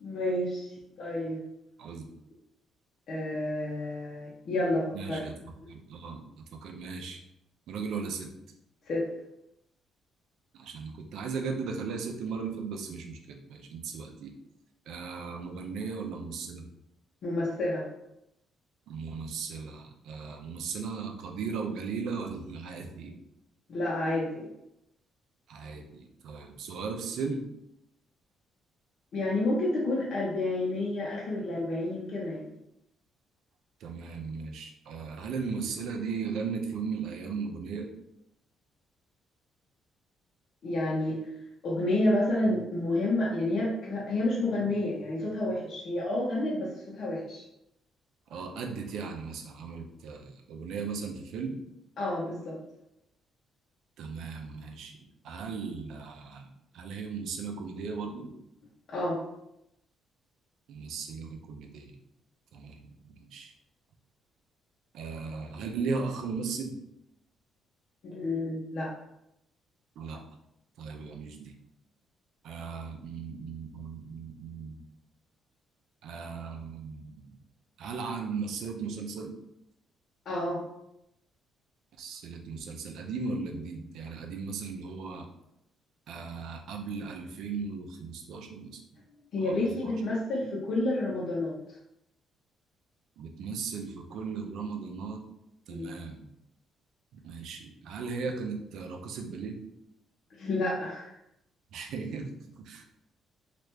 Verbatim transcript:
ماشي طيب. قول. آه يلا ماشي فكرت. هتفكر، اه هتفكر ماشي. راجل ولا ست؟ ست. عشان كنت عايز اجدد اخليها ست المره اللي فاتت، بس مش مشكله، ماشي انت سبقتي. آه مغنيه ولا ممثله؟ ممثلة. ممثله. آه ممثله قديره وجليله ولا عادي؟ لا عادي. عادي. طيب صغيره في السن؟ يعني ممكن تكون أربعينية آخر الأربعين كده يعني. تمام ماشي. آه هل الممثله دي غنت في يوم من الايام اغنيه؟ يعني أغنية مثلا مهمة، يعني هي ك- هي مش مغنية، يعني صوتها وحش، هي اه غنت بس صوتها وحش. اه أدت يعني مثلا عملت آه، أغنية مثلا في فيلم؟ اه بالظبط. تمام ماشي. هل آه، هل هي ممثلة كوميدية برضو؟ اه. ممثلة كوميدية. تمام ماشي. آه هل ليها أخ ممثل؟ لا. لا. طيب يبقى مش دي. آه م- م- م- م- آه هل عن ممثلة مسلسل؟ اه. ممثلة مسلسل قديم ولا جديد؟ يعني قديم مثلا اللي هو آه قبل ألفين وخمستاشر مثلا هي أو بيسلي ألفين وعشرة. بتمثل في كل الرمضانات. بتمثل في كل الرمضانات. مم. تمام ماشي. هل هي كانت راقصة باليه؟ لا.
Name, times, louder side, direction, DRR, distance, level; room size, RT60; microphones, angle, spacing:
voice 1, 0.0-0.7 1.0-1.5 3.1-5.2 8.9-9.1 17.2-17.9 23.7-24.5 29.1-32.5 40.6-41.2 41.6-47.4 52.0-52.6 58.9-59.2 68.0-68.9 80.3-80.6 89.3-91.5 95.7-95.9 100.4-101.1, left 1 dB, 60° left, -6 dB, 0.7 m, -29 dB
voice 2, 4.9-6.2 6.5-7.2 7.7-8.3 10.5-14.3 14.9-16.6 18.9-23.1 25.5-27.4 33.8-37.9 48.3-51.6 54.0-58.3 60.7-62.0 62.5-63.5 64.9-66.8 70.0-70.3 70.8-71.5 72.4-74.8 76.0-77.4 77.8-79.3 82.0-85.3 86.1-88.8 89.4-90.0 93.2-95.2 95.7-96.3 97.1-99.6 101.7-102.3 102.6-102.8, right 5 dB, 75° right, 3 dB, 0.5 m, -37 dB
2.9 x 2.4 x 3.3 m, 0.83 s
cardioid pair, 110°, 0 cm